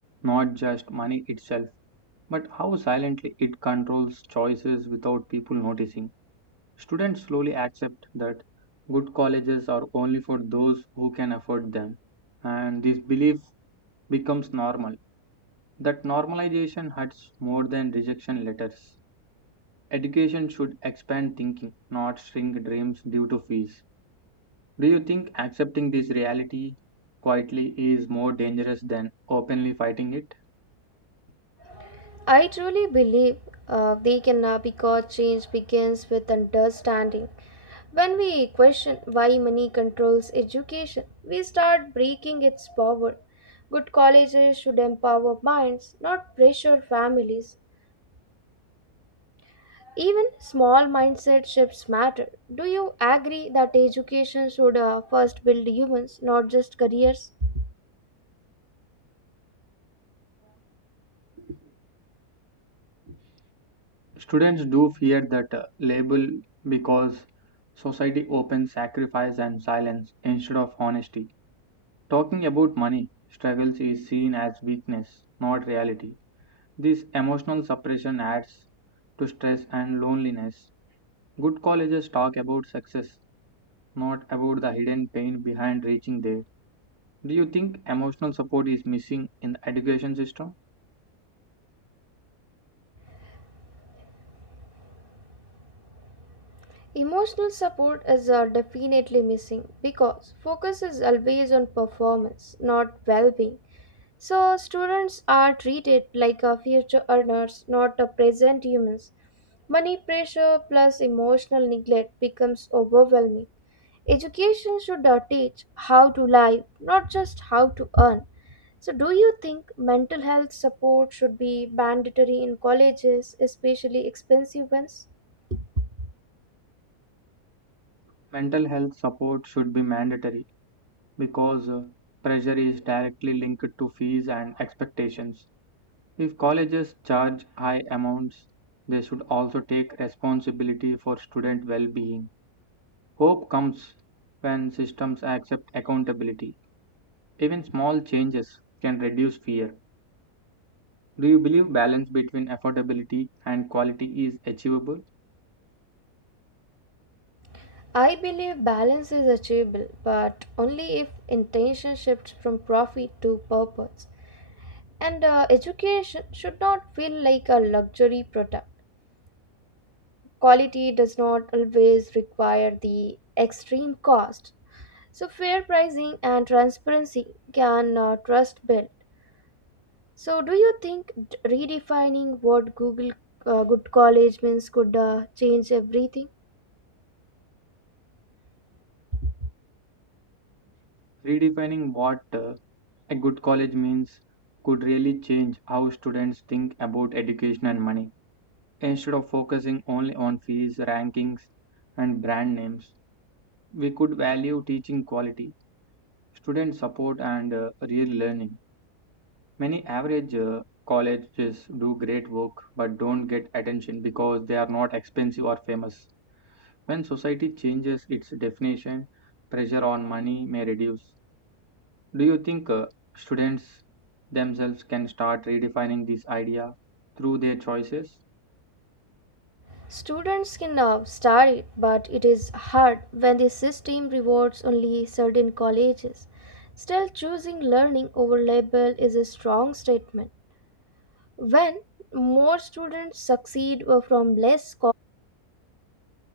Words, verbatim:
not just money itself, but how silently it controls choices without people noticing. Students slowly accept that good colleges are only for those who can afford them, and this belief becomes normal. That normalization hurts more than rejection letters. Education should expand thinking, not shrink dreams due to fees. Do you think accepting this reality quietly is more dangerous than openly fighting it? I truly believe uh, they can uh, because change begins with understanding. When we question why money controls education, we start breaking its power. Good colleges should empower minds, not pressure families. Even small mindset shifts matter. Do you agree that education should uh, first build humans, not just careers? Students do fear that uh, label because society opens sacrifice and silence instead of honesty. Talking about money struggles is seen as weakness, not reality. This emotional suppression adds to stress and loneliness. Good colleges talk about success, not about the hidden pain behind reaching there. Do you think emotional support is missing in the education system? Emotional support is uh, definitely missing because focus is always on performance, not well being. So, students are treated like a future earners, not a present humans. Money pressure plus emotional neglect becomes overwhelming. Education should uh, teach how to live, not just how to earn. So, do you think mental health support should be mandatory in colleges, especially expensive ones? Mental health support should be mandatory because uh, pressure is directly linked to fees and expectations. If colleges charge high amounts, they should also take responsibility for student well being. Hope comes when systems accept accountability. Even small changes can reduce fear. Do you believe balance between affordability and quality is achievable? I believe balance is achievable, but only if intention shifts from profit to purpose. And uh, education should not feel like a luxury product. Quality does not always require the extreme cost. So, fair pricing and transparency can uh, trust build. So, do you think d- redefining what Google uh, Good College means could uh, change everything? Redefining what uh, a good college means could really change how students think about education and money. Instead of focusing only on fees, rankings, and brand names, we could value teaching quality, student support, and uh, real learning. Many average uh, colleges do great work but don't get attention because they are not expensive or famous. When society changes its definition, pressure on money may reduce. Do you think uh, students themselves can start redefining this idea through their choices? Students can now start it, but it is hard when the system rewards only certain colleges. Still, choosing learning over label is a strong statement. When more students succeed uh, from less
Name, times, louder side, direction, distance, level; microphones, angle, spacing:
voice 1, 0.2-1.7 2.3-6.1 6.9-8.4 8.9-12.0 12.4-13.5 14.1-15.0 15.8-18.9 19.9-23.8 24.8-26.7 27.2-30.3 61.4-61.6 63.1-63.2 64.1-67.2 67.8-71.3 72.1-73.1 73.4-76.2 76.8-78.6 79.2-80.7 81.4-83.2 84.0-86.4 87.2-90.5 128.3-130.4 131.2-131.9 132.2-135.4 136.2-138.4 138.9-142.3 143.2-143.9 144.4-146.5 147.4-149.8 151.2-155.0 191.2-192.6 193.1-194.2 194.6-198.1 198.8-201.5 202.0-202.9 203.7-205.5 206.4-208.6 209.6-216.0 216.6-219.1 219.5-221.1 222.1-223.8 224.3-226.7 227.2-228.2, right 3 dB, 70° right, 4.1 m, -26 dB
voice 2, 31.7-33.4 33.7-37.3 37.6-43.2 43.7-47.5 50.0-57.3 96.9-103.6 104.2-109.1 109.7-113.5 114.1-115.5 115.8-118.2 118.8-125.0 157.5-157.6 157.9-163.9 165.0-168.6 170.4-174.4 174.7-174.8 175.1-177.2 177.5-178.9 180.2-183.1 183.5-186.3 229.9-236.1 236.4-240.3 241.4-241.8 242.1-244.9, right 2 dB, 35° right, 7.6 m, -21 dB
omnidirectional pair, 1.6 m